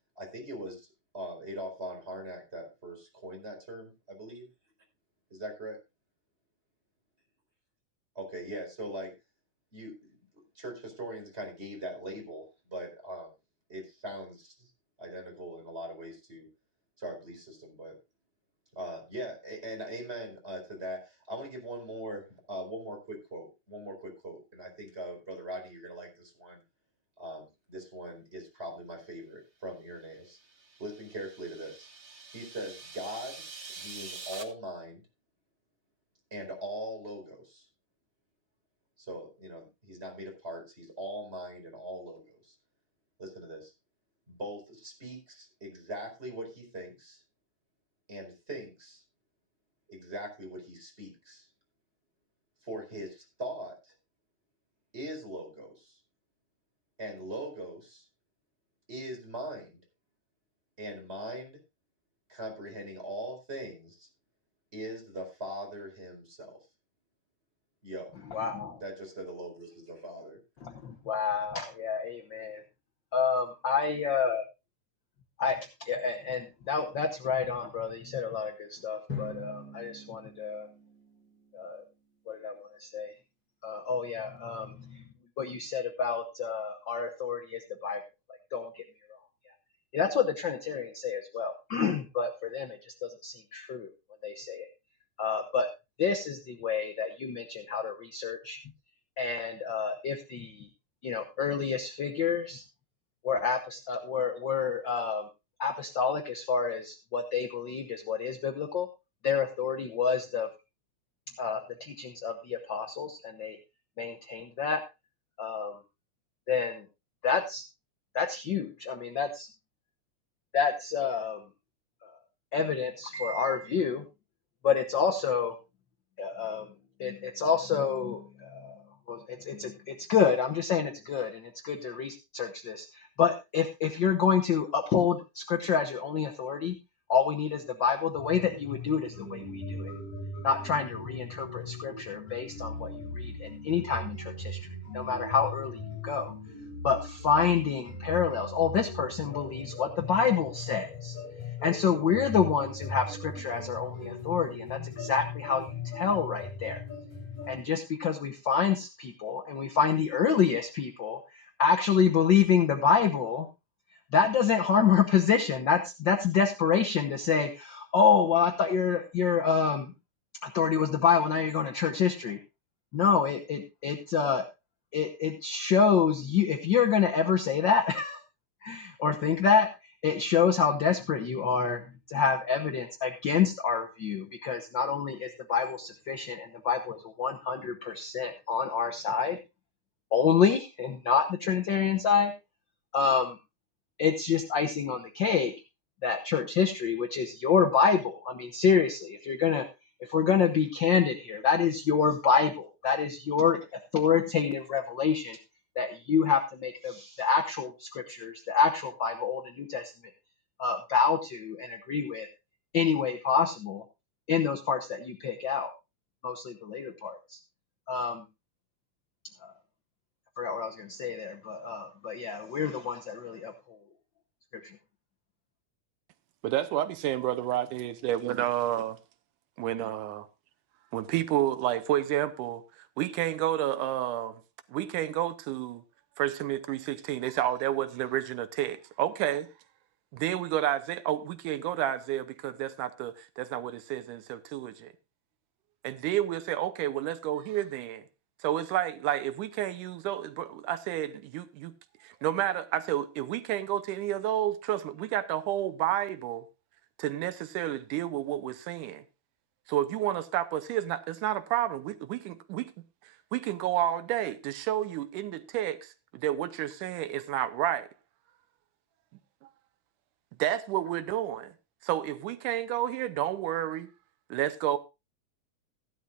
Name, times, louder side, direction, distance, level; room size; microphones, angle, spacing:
voice 1, 0.2-0.9 1.1-4.5 5.3-5.8 8.1-9.1 9.7-10.2 10.5-13.3 13.7-14.7 15.0-16.5 17.0-17.9 18.7-26.6 27.2-30.4 30.8-31.9 32.3-33.4 33.7-35.0 36.3-37.7 39.0-42.5 43.2-43.7 44.3-47.2 48.1-49.0 49.9-51.5 52.6-53.9 54.9-56.0 57.0-58.0 58.9-59.8 60.8-61.6 62.3-64.1 64.7-66.6 67.8-68.1 68.8-70.4, right 1 dB, 20° right, 4.8 m, -41 dB
sound 1, 30.3-34.4, right 4 dB, 40° right, 1.0 m, -46 dB
voice 2, 68.3-68.8 70.6-72.6 73.1-74.4 75.4-75.6 75.8-80.7 81.5-81.8 82.3-83.1 83.6-84.7 85.4-88.0 88.5-88.8 89.9-93.9 94.2-94.7 95.2-95.7 96.0-98.6 99.2-100.7 101.0-102.6 103.2-105.2 105.6-108.9 109.2-110.5 111.4-113.6 114.0-114.8 115.4-115.8 116.5-116.8 117.2-117.6 118.1-119.5 120.5-121.4 122.5-124.0 124.6-125.5 126.2-126.7 127.0-128.8 129.1-136.8 137.1-139.9 140.4-144.6 144.9-146.3 146.8-151.2 151.6-156.8 157.5-163.5 164.1-169.9 170.4-172.4 172.9-174.4 174.9-178.2 178.6-179.7 180.0-181.8 182.1-189.4 190.1-192.3 192.9-193.4 194.0-195.5 196.0-199.6 200.1-203.6 203.9-205.4 205.8-209.9 210.6-212.3 212.7-213.8 214.3-215.7 216.2-217.4 217.9-218.2 219.4-219.5 220.4-223.5 224.6-224.7, left 6 dB, 80° left, 1.0 m, -27 dB
Drum, 79.1-81.8, left 3 dB, 35° left, 4.6 m, -43 dB
sound 2, 138.1-157.6, left 3 dB, 60° left, 5.7 m, -39 dB
voice 3, 226.4-229.0 229.6-230.3 230.9-234.4 234.7-235.8 236.2-239.5 240.1-244.9 245.8-248.0 248.4-251.7 252.0-256.5 257.0-259.0 259.7-262.7 263.0-267.9 270.4-271.5 271.8-273.9 274.3-274.8, right 12 dB, 85° right, 2.3 m, -30 dB
16.0 x 11.5 x 2.5 m
omnidirectional pair, 3.6 m